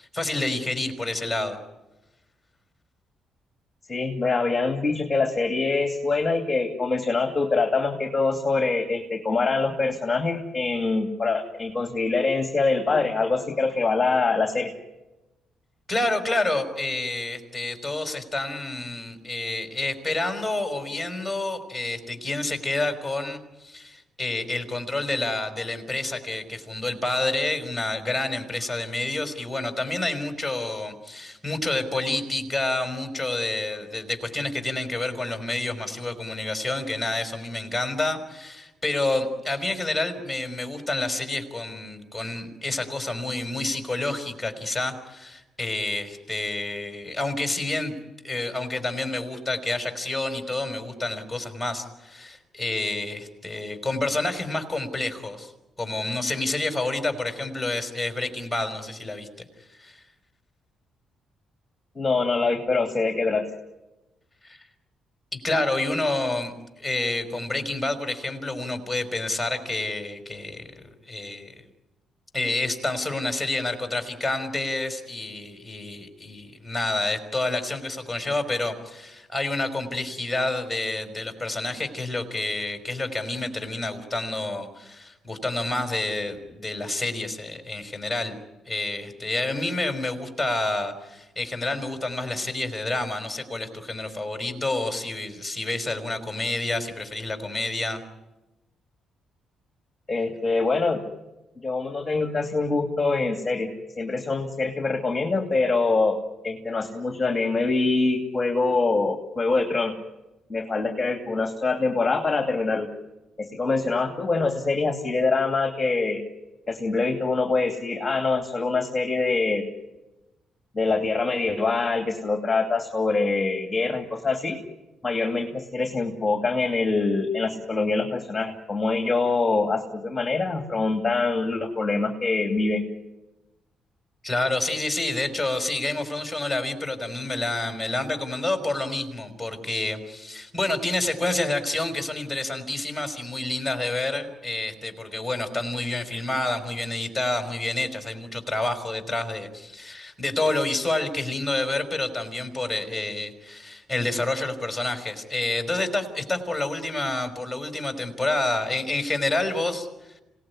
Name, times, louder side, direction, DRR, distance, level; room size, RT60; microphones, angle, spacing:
voice 1, 0.0-1.6 15.9-48.0 48.2-55.5 55.8-59.3 59.7-60.0 64.4-64.6 65.3-70.6 71.1-71.5 72.3-88.4 88.7-98.0 134.2-159.9, left 2 dB, 5° left, 6 dB, 5.1 m, -28 dB
voice 2, 3.9-14.7 62.0-63.5 100.1-101.0 101.6-106.2 106.4-109.9 110.5-112.9 113.4-116.2 116.7-119.6 120.7-124.6 125.0-132.8, left 3 dB, 25° left, 4 dB, 2.5 m, -24 dB
27.0 x 19.0 x 9.8 m, 1.0 s
cardioid pair, 90°, 0 cm